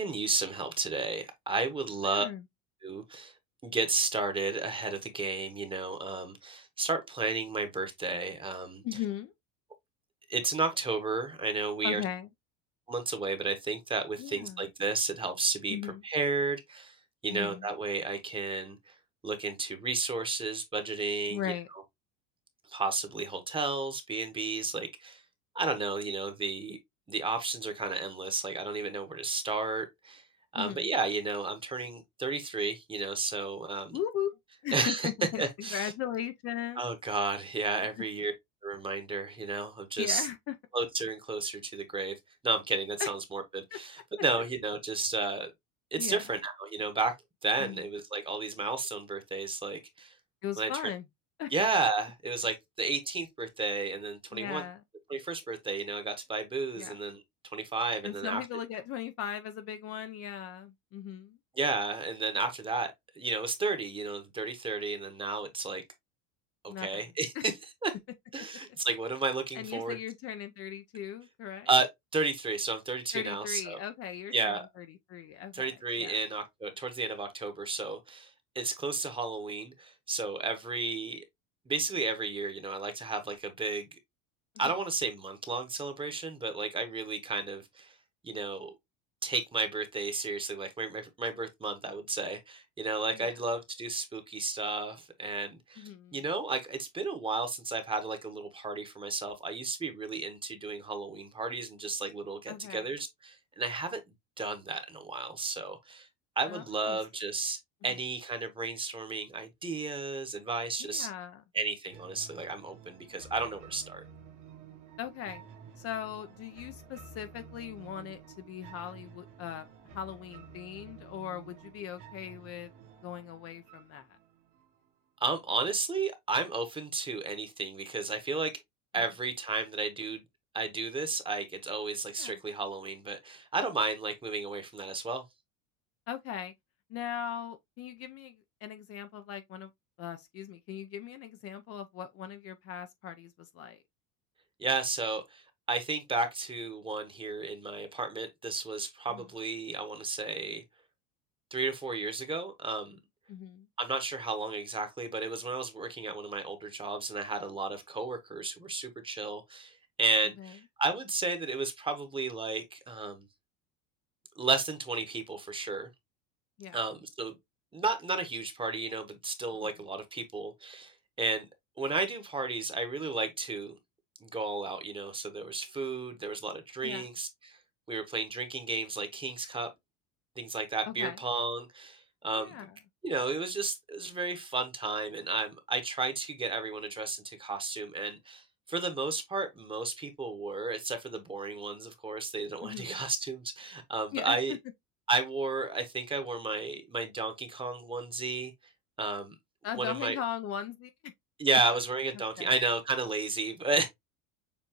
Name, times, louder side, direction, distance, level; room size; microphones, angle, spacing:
voice 1, 0.0-2.3 2.8-3.3 3.6-8.8 10.3-12.0 12.9-16.9 17.2-18.8 19.2-21.4 22.7-25.2 25.5-26.8 27.1-30.2 30.5-34.0 34.7-35.1 35.4-35.9 36.8-38.3 38.6-40.3 40.7-42.1 42.4-45.5 45.9-47.1 47.4-50.1 50.6-50.7 51.5-54.6 55.1-57.2 57.5-58.4 61.6-65.8 66.6-67.5 67.8-67.9 68.3-70.0 71.7-71.9 72.1-73.8 74.3-74.6 75.5-78.3 78.5-81.2 81.7-83.9 84.6-87.9 88.2-88.7 89.2-104.0 104.4-106.1 106.4-111.1 111.5-114.0 125.2-128.5 128.9-130.2 130.5-135.2 144.6-145.4 145.7-150.6 151.5-153.0 153.8-163.2 164.4-165.9 166.7-167.4 167.7-170.9 171.2-171.5 171.8-173.7 174.2-177.6 177.9-179.7 180.4-182.6 183.0-188.4 188.7-194.5 195.1-198.5 199.0-199.3 199.8-200.2 201.4-203.9, right 3 dB, 15° right, 1.0 m, -33 dB
voice 2, 2.0-2.4 8.8-9.3 11.8-12.3 14.2-14.7 15.7-16.0 17.3-17.7 21.3-21.7 30.5-30.9 33.9-34.3 34.6-35.4 35.7-36.9 38.0-38.1 40.0-40.5 43.0-43.1 43.7-43.8 46.0-46.3 47.6-47.8 50.4-51.1 51.4-51.5 54.3-54.8 56.8-57.0 58.0-61.4 66.7-67.1 67.3-67.4 69.5-71.7 73.1-76.2 84.6-84.7 93.1-93.3 95.8-96.3 102.5-102.9 106.5-107.0 110.8-111.4 115.0-115.4 115.8-119.7 119.9-122.7 123.0-124.2 132.2-132.4 136.1-136.5 136.9-139.7 140.0-143.8 149.1-149.3 153.3-153.7 160.4-160.5 166.6-166.8 169.6-169.7 176.8-177.1 180.9-181.2 182.3-182.8 192.6-193.0 194.1-194.6 199.6-201.1 202.4-202.5, left 10 dB, 40° left, 0.5 m, -38 dB
sound 1, 111.9-124.9, right 6 dB, 50° right, 1.4 m, -52 dB
6.9 x 2.6 x 2.9 m
supercardioid pair, 130°, 38 cm